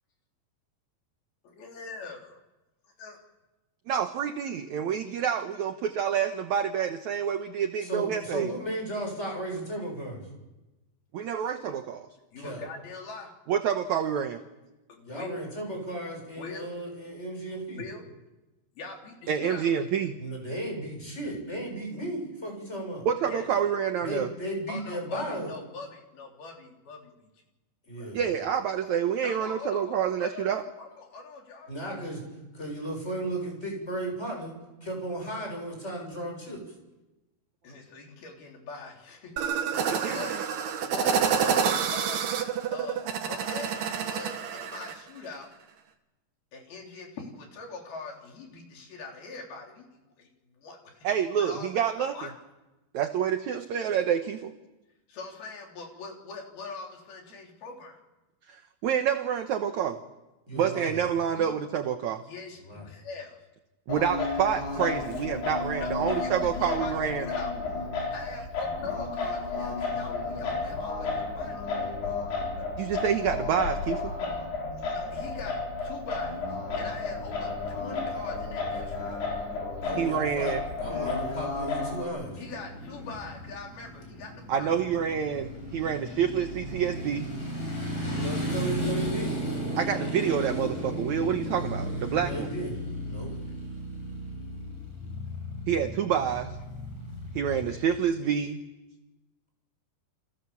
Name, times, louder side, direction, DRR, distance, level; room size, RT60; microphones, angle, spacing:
voice 1, 1.5-2.4 3.0-3.2 12.3-13.3 14.9-15.4 16.4-16.7 17.8-18.0 18.8-19.9 23.3-23.8 24.7-27.3 27.9-28.1 29.2-31.7 37.6-40.4 40.9-41.7 41.9-42.2 42.7-45.5 46.5-50.3 50.5-51.1 51.3-51.8 52.1-52.3 55.1-58.0 61.3-61.5 62.2-63.4 65.7-67.5 68.1-71.6 74.9-79.2 82.4-84.7, left 4 dB, 70° left, 1 dB, 5.6 m, -42 dB
voice 2, 3.9-8.5 11.1-12.1 13.5-14.4 19.3-20.2 23.1-24.3 28.1-30.6 39.9-40.5 51.0-52.3 52.9-54.5 58.5-60.0 60.5-62.2 63.9-67.3 72.8-74.1 80.0-80.6 81.0-81.1 84.5-87.3 89.8-92.5 95.7-96.6 97.3-98.6, right 8 dB, 65° right, 7 dB, 2.0 m, -28 dB
voice 3, 7.8-10.2 12.4-12.6 15.1-17.8 20.2-23.1 24.0-25.5 27.9-28.2 31.7-32.2 32.5-36.7 60.5-61.0 62.6-62.8 79.8-82.4 88.2-89.4 92.2-92.8 93.0-93.3, right 1 dB, 15° left, 1 dB, 7.3 m, -35 dB
sound 1, 39.4-45.0, right 7 dB, 80° right, 3.8 m, -28 dB
Singing, 63.9-82.0, left 3 dB, 90° left, 5.8 m, -32 dB
Motorcycle, 82.2-97.9, equal, 45° left, 8.2 m, -35 dB
29.0 x 27.0 x 7.1 m, 1.1 s
omnidirectional pair, 4.5 m